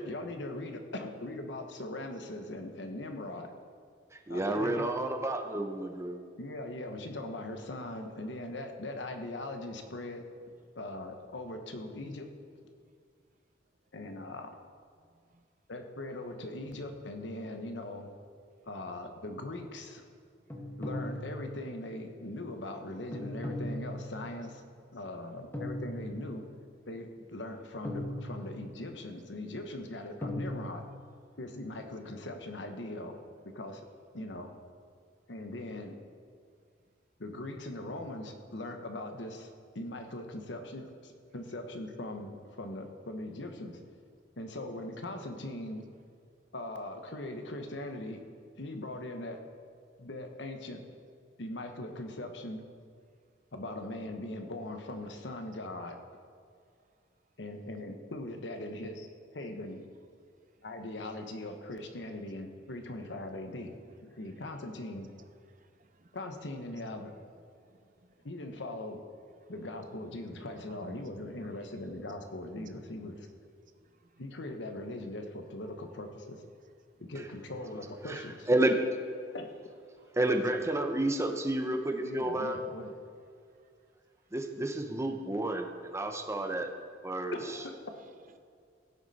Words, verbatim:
Y'all need to read read about Sir Ramesses and, and Nimrod. Yeah, I read all about them, Woodrow. Yeah, yeah. When she talking about her son, and then that that ideology spread uh, over to Egypt, and uh, that spread over to Egypt, and then you know uh, the Greeks learned everything they knew about religion and everything else, science, uh, everything they knew. They learned from the from the Egyptians. The Egyptians got it from Nimrod, this immaculate conception ideal, because you know, and then the Greeks and the Romans learned about this immaculate conception conception from from the from the Egyptians. And so when Constantine uh, created Christianity, he brought in that that ancient immaculate conception about a man being born from the sun god, and, and included that in his pagan ideology of Christianity in three twenty-five A D. See, Constantine, Constantine didn't have, he didn't follow the gospel of Jesus Christ at all. He wasn't interested in the gospel of Jesus. He was, he created that religion just for political purposes, to get control of the Christians. Hey, look, hey, look, Grant, can I read something to you real quick if you don't mind? This this is Luke one, and I'll start at verse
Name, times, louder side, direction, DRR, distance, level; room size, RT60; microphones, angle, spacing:
voice 1, 0.0-3.5 4.3-4.9 6.4-10.2 10.7-12.3 13.9-14.5 15.7-18.1 18.7-20.0 20.8-24.6 24.9-26.5 26.9-30.8 31.4-33.9 34.1-34.5 35.3-36.0 37.2-43.8 44.4-45.8 46.5-48.2 48.5-49.4 50.0-50.8 51.4-52.7 53.5-56.0 57.4-59.8 60.6-63.7 64.0-65.1 66.1-67.1 68.2-69.0 69.5-73.3 74.2-76.4 77.0-78.5 79.3-79.7 82.0-83.0 87.3-87.8, left 1 dB, 75° left, 5 dB, 1.1 m, -40 dB
voice 2, 4.1-6.2 78.1-78.8 80.2-82.6 84.3-86.7 87.0-87.4, right 1 dB, 15° right, 5 dB, 0.9 m, -30 dB
voice 3, 18.7-19.1 63.0-63.1 64.2-64.9 65.6-66.5 67.7-67.8 69.5-70.0 70.3-71.8 72.1-72.2 72.5-72.8 74.0-74.6 76.6-76.7 80.0-80.1 80.4-80.5 82.8-82.9 85.1-85.2 87.5-88.4, right 1 dB, 45° right, 8 dB, 0.8 m, -57 dB
sound 1, 20.5-21.8 23.1-24.4 25.5-26.5 27.8-28.8 30.2-30.5, left 1 dB, 15° left, 1.5 m, -38 dB
16.5 x 7.6 x 4.2 m, 2.2 s
head